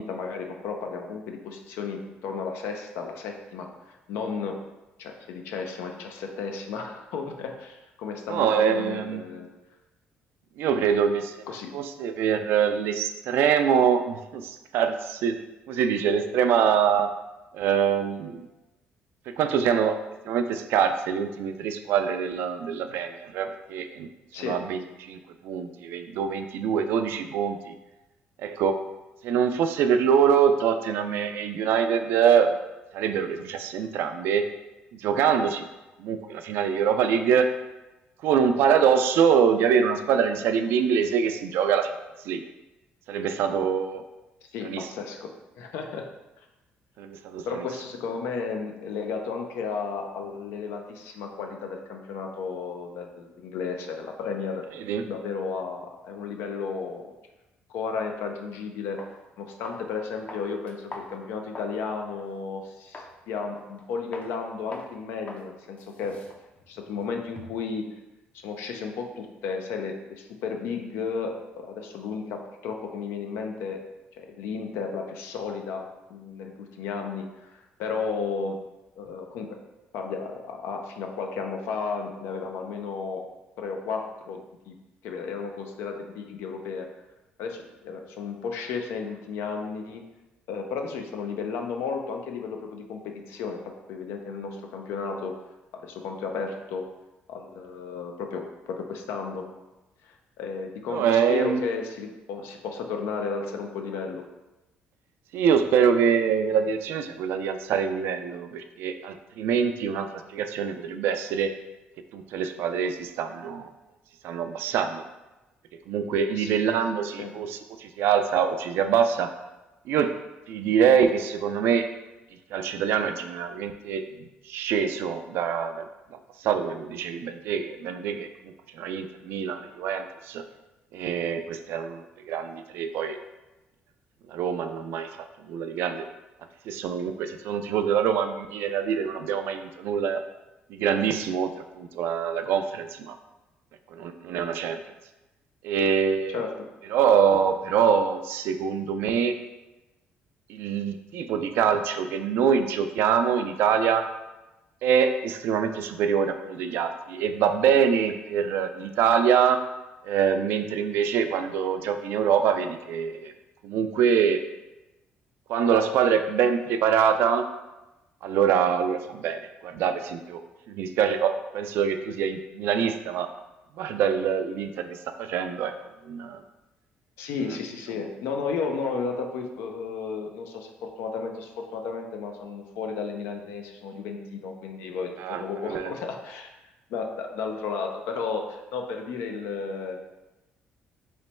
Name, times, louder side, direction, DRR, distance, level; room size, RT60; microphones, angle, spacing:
voice 1, 0.0-4.6 5.0-9.5 11.5-11.8 24.3-24.6 44.5-45.3 45.6-46.1 47.4-54.6 55.1-57.1 57.7-59.0 59.4-66.2 66.7-67.9 68.4-73.8 74.2-78.6 79.0-79.6 79.9-83.2 83.6-84.7 85.0-86.9 87.4-90.0 90.5-95.3 95.7-96.9 97.3-99.5 100.0-104.2 116.3-116.6 117.2-117.3 146.3-146.7 177.2-186.5 186.9-190.0, left 5 dB, 90° left, 3 dB, 0.5 m, -33 dB
voice 2, 8.3-9.2 10.6-11.3 11.7-15.4 15.7-17.1 17.5-18.5 19.4-20.0 20.2-24.1 24.4-27.7 28.4-28.8 29.2-32.5 32.9-34.5 34.9-35.7 36.0-37.5 38.2-41.9 42.2-42.4 43.1-44.0 44.6-44.9 47.0-47.7 54.7-55.1 100.9-101.6 105.3-111.5 112.1-113.7 114.2-115.0 115.9-119.3 119.9-120.1 120.5-121.9 122.5-125.9 126.4-130.4 130.9-133.2 134.3-136.1 136.7-140.2 140.7-143.2 143.9-144.8 145.6-146.4 146.9-149.3 150.5-154.0 154.8-159.6 160.0-163.3 163.6-164.4 165.5-167.5 168.2-170.4 170.7-173.3 173.8-175.7 176.0-176.4 185.2-185.9, right 7 dB, 80° right, 8 dB, 0.3 m, -24 dB
sound 1, 58.4-58.5 59.0-59.1 59.6-59.9 60.3-61.8 62.2-62.3 62.9-63.2 63.5-63.8 64.1-64.3 64.7-64.9 65.3-65.5 65.8-67.7, left 2 dB, 35° left, 0.5 m, -43 dB
3.2 x 3.0 x 4.2 m, 1.0 s
cardioid pair, 110°, 4 cm